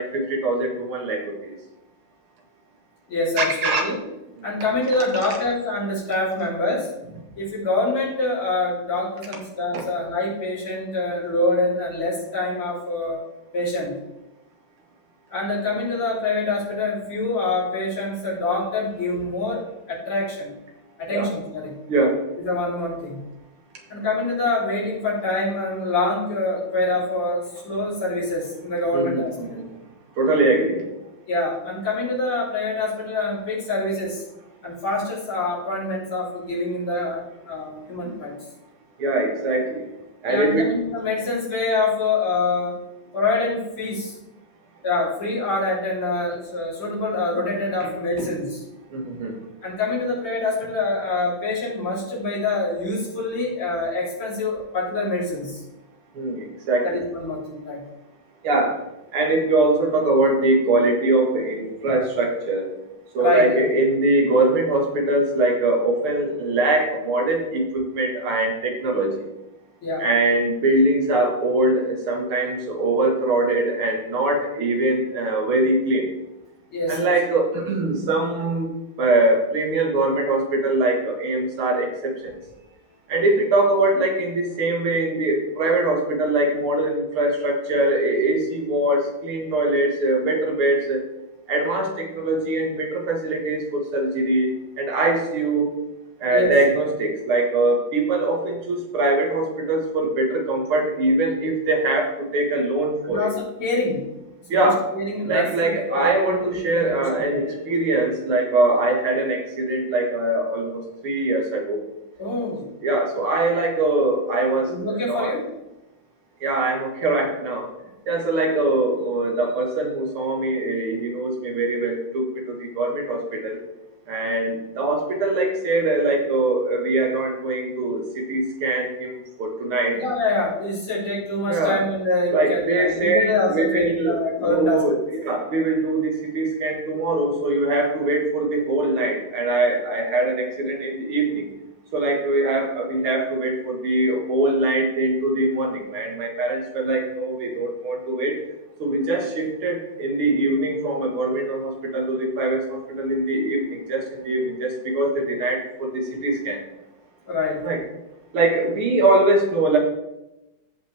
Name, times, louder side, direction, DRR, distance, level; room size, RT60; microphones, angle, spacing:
voice 1, 0.0-1.5 3.4-3.8 9.7-9.8 21.1-21.3 21.9-22.2 28.9-29.7 30.2-30.8 39.0-39.8 40.2-40.7 48.2-48.3 48.9-49.4 56.1-57.0 58.4-58.8 59.1-62.7 63.1-69.1 70.0-76.1 76.9-78.7 79.0-82.4 83.1-91.0 91.5-95.7 96.2-103.3 104.5-104.9 105.3-111.8 112.8-115.3 116.4-117.7 118.1-123.6 124.1-130.0 131.5-131.8 132.3-134.2 134.5-141.5 141.9-148.4 148.8-156.6 157.6-157.8 158.3-159.8, right 2 dB, 90° right, 1 dB, 2.6 m, -22 dB
voice 2, 3.1-4.0 4.4-6.9 7.4-13.2 13.5-14.0 15.3-20.5 21.0-21.8 22.4-23.2 23.9-29.6 31.3-34.2 34.6-38.3 40.2-42.8 43.1-44.2 44.8-48.6 49.6-55.6 56.8-57.8 63.2-63.6 69.8-70.1 76.7-77.1 96.3-96.5 103.1-104.0 104.4-107.4 112.2-112.7 114.7-115.4 129.9-134.8 157.3-157.6, left 2 dB, 80° left, -10 dB, 4.6 m, -25 dB
15.5 x 5.7 x 3.5 m, 0.95 s
omnidirectional pair, 2.3 m